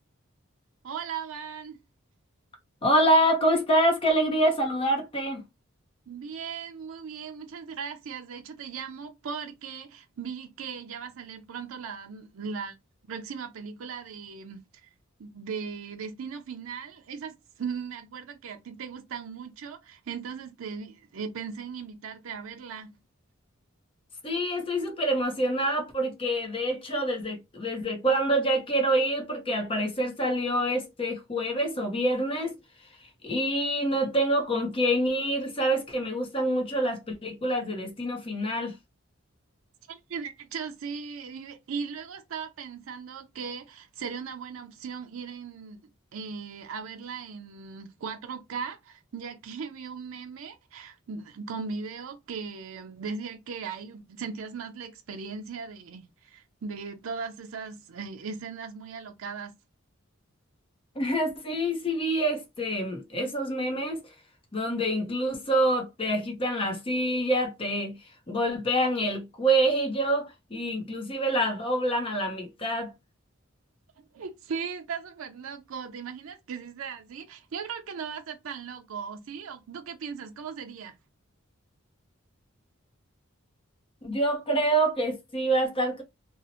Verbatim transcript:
Hola, Van. Hola, ¿cómo estás? Qué alegría saludarte. Bien, muy bien, muchas gracias. De hecho, te llamo porque vi que ya va a salir pronto la, la próxima película de, de Destino Final. Esas me acuerdo que a ti te gustan mucho, entonces te eh, pensé en invitarte a verla. Sí, estoy súper emocionada porque de hecho desde, desde cuando ya quiero ir porque al parecer salió este jueves o viernes y no tengo con quién ir. Sabes que me gustan mucho las películas de Destino Final. Sí, de hecho, sí. Y, y luego estaba pensando que sería una buena opción ir en, eh, a verla en cuatro K, ya que vi un meme con video que decía que ahí sentías más la experiencia de, de todas esas eh, escenas muy alocadas. Sí, sí vi este, esos memes donde incluso te agitan la silla, te golpean el cuello e inclusive la doblan a la mitad. Sí, está súper loco. ¿Te imaginas que sí sea así? Yo creo que no va a ser tan loco, ¿o sí? ¿O tú qué piensas? ¿Cómo sería? Yo creo que sí va a estar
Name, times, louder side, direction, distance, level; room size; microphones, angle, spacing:
voice 1, 0.8-1.8 6.1-12.7 13.1-14.9 15.2-22.9 39.9-45.8 46.1-59.5 74.0-81.0, right 6 dB, 80° right, 0.4 m, -38 dB
voice 2, 2.8-5.4 24.2-32.6 33.0-38.8 61.0-64.1 64.5-68.0 68.3-72.9 84.0-86.0, right 1 dB, 25° left, 0.6 m, -26 dB
2.7 x 2.0 x 2.7 m
head